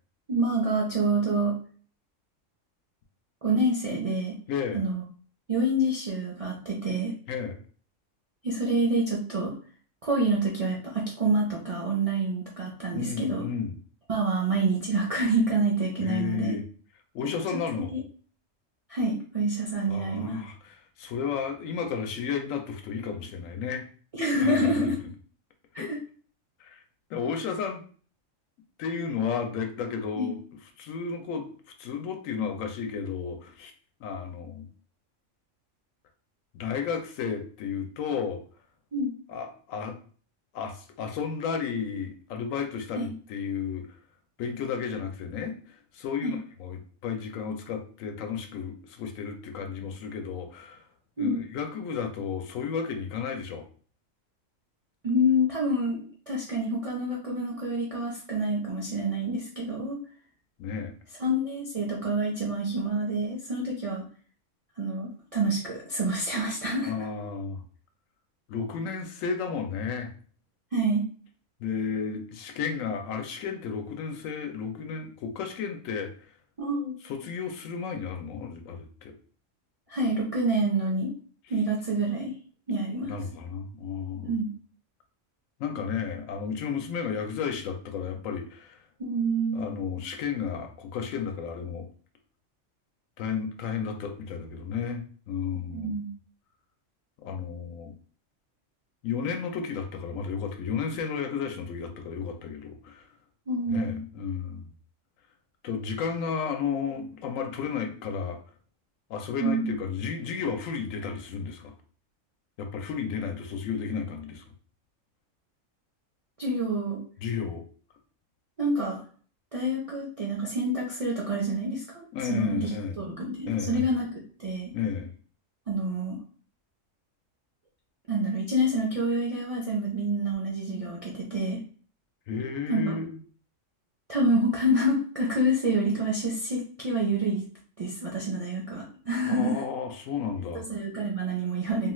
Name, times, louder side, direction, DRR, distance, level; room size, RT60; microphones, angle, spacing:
voice 1, 0.3-1.6 3.4-4.4 4.7-5.0 5.5-7.2 8.4-9.5 10.0-13.5 14.1-16.6 17.9-18.0 18.9-20.4 24.1-24.9 25.7-26.0 30.2-30.3 38.9-39.1 42.9-43.1 46.2-46.4 51.2-51.4 55.0-60.0 61.2-64.1 64.8-66.9 70.7-71.1 76.6-76.9 79.9-81.1 81.5-82.3 82.7-83.1 84.2-84.5 89.0-89.6 95.7-96.1 103.5-104.0 109.4-109.7 116.4-117.0 118.6-119.0 119.5-122.7 123.0-124.7 125.7-126.2 128.1-131.6 132.7-132.9 134.1-137.5 137.8-139.6 140.5-141.9, right 1 dB, 60° right, -3 dB, 0.3 m, -27 dB
voice 2, 4.5-4.8 7.3-7.6 12.9-13.7 16.0-16.6 17.1-18.0 19.9-23.9 24.3-24.9 25.8-25.9 26.6-26.8 27.1-27.8 28.8-30.4 30.8-31.5 31.8-33.7 34.0-34.7 36.5-38.4 39.3-40.0 40.5-43.9 44.4-50.9 51.2-53.7 60.6-60.9 66.8-67.6 68.5-70.1 71.6-76.1 77.0-79.1 83.0-84.4 85.6-88.8 89.5-91.9 93.2-96.0 97.2-97.9 99.0-103.1 103.7-104.7 105.6-108.4 109.1-111.7 112.6-114.4 117.2-117.6 122.1-123.0 123.5-123.9 124.7-125.1 132.3-133.2 139.3-140.6, left 6 dB, 85° left, 6 dB, 1.0 m, -33 dB
2.7 x 2.3 x 3.0 m, 0.43 s
omnidirectional pair, 1.4 m